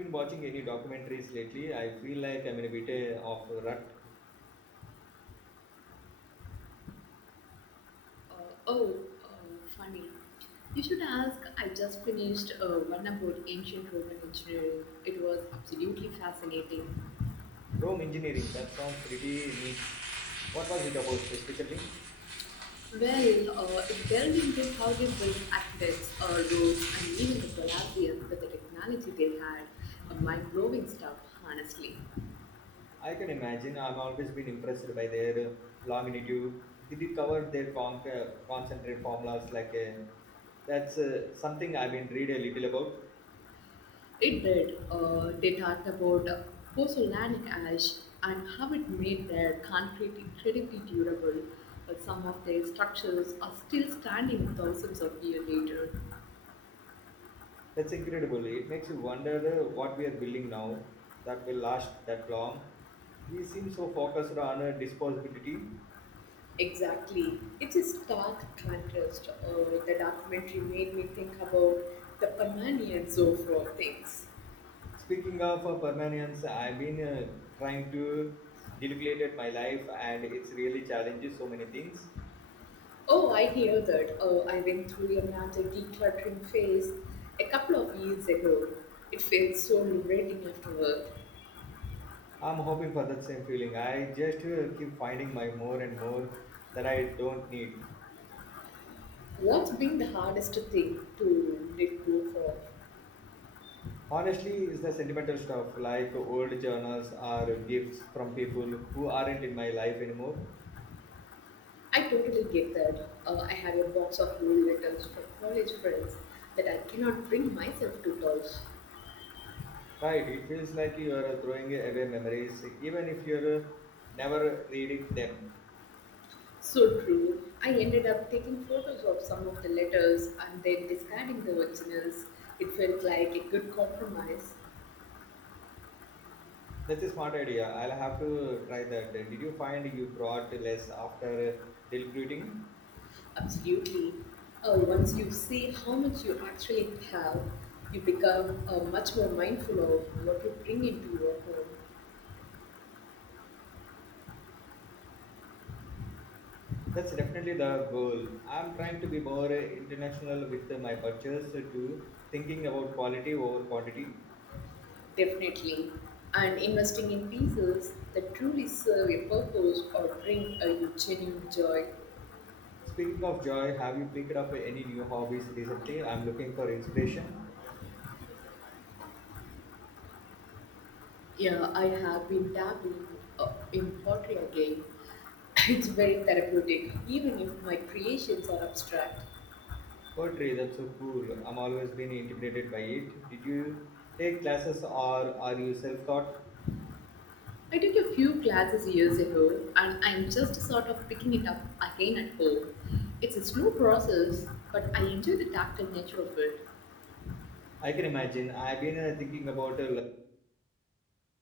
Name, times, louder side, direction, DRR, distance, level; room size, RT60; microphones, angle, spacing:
voice 1, 0.0-3.8 17.8-20.0 20.5-21.8 33.0-35.5 35.8-36.5 36.9-40.0 40.7-42.9 57.8-60.8 61.3-62.6 63.3-65.6 75.1-78.3 78.7-82.0 92.4-96.3 96.7-97.8 104.1-110.4 120.0-123.6 124.1-125.4 136.9-141.6 141.9-142.6 156.9-162.0 162.3-164.1 173.0-177.3 190.2-193.7 194.2-196.3 207.8-210.0, left 1 dB, 10° left, 4 dB, 0.5 m, -35 dB
voice 2, 8.4-9.0 10.8-14.8 15.2-15.4 15.8-15.9 16.2-16.8 17.7-17.8 22.9-23.8 24.1-28.1 28.8-29.6 30.1-31.1 31.5-31.6 31.8-31.9 44.2-46.4 46.8-47.9 48.2-50.1 50.4-51.4 52.1-55.9 66.6-67.3 67.7-68.3 68.6-69.1 69.4-71.8 72.4-73.9 83.1-86.9 87.4-88.7 89.3-91.0 99.4-102.5 111.9-113.0 113.3-115.0 115.4-116.0 116.6-118.4 126.7-127.3 127.6-130.8 131.1-132.1 132.6-134.4 143.4-144.1 144.6-146.9 147.1-147.4 147.9-150.4 150.7-151.6 165.2-165.9 166.3-167.8 168.4-171.9 177.0-177.1 181.4-183.0 183.4-184.8 185.6-186.8 187.1-189.1 197.7-200.8 201.2-201.5 201.8-202.6 202.9-203.0 203.5-204.4 204.7-206.5, left 6 dB, 75° left, 9 dB, 0.3 m, -30 dB
sound 1, 18.3-28.0, right 1 dB, 85° right, 1.8 m, -42 dB
5.2 x 2.7 x 3.6 m, 0.69 s
head